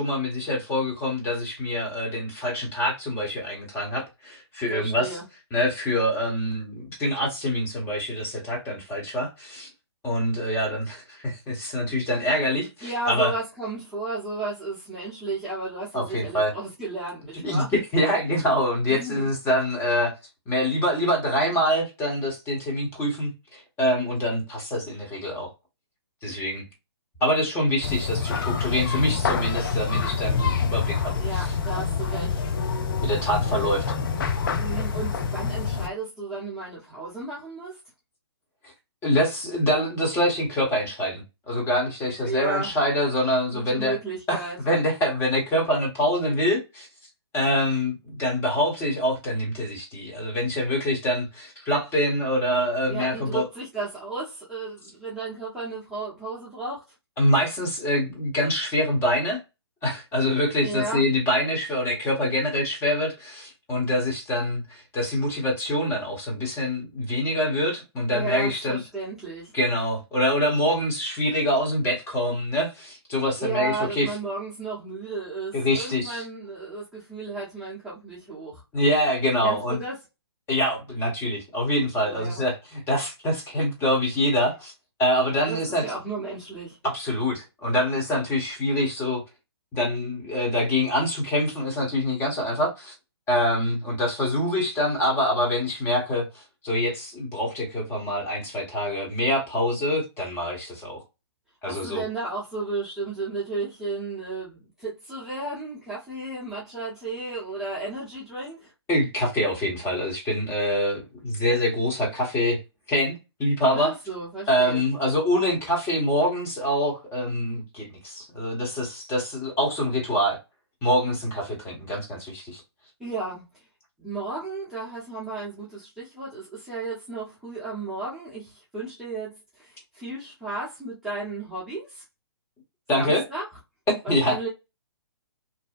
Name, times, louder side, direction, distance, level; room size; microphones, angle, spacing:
voice 1, 0.0-5.2 5.5-9.7 10.0-13.3 15.9-16.5 17.4-20.1 20.5-25.5 26.2-26.7 27.2-31.5 33.0-33.8 39.0-44.0 44.3-46.9 47.3-53.5 57.2-59.4 59.8-68.8 69.5-74.1 75.5-76.2 78.7-79.8 80.5-84.7 85.0-85.8 86.9-89.2 89.7-92.9 93.3-101.0 101.6-102.0 108.9-112.6 112.9-113.9 114.5-120.4 120.8-122.6 132.9-133.2 134.1-134.4, equal, 15° left, 1.1 m, -25 dB
voice 2, 4.7-5.2 12.8-17.7 18.9-19.3 31.2-32.5 34.6-37.8 42.2-42.7 43.5-44.6 52.9-56.8 60.6-61.0 68.1-69.5 73.4-78.6 79.4-80.0 82.0-82.4 85.5-86.8 101.6-108.7 113.7-114.8 123.0-123.5 124.0-132.0 132.9-133.4 134.0-134.5, right 3 dB, 5° right, 0.8 m, -33 dB
sound 1, 27.8-35.9, left 5 dB, 55° left, 0.4 m, -26 dB
2.7 x 2.1 x 2.3 m
figure-of-eight pair, 130°, 14 cm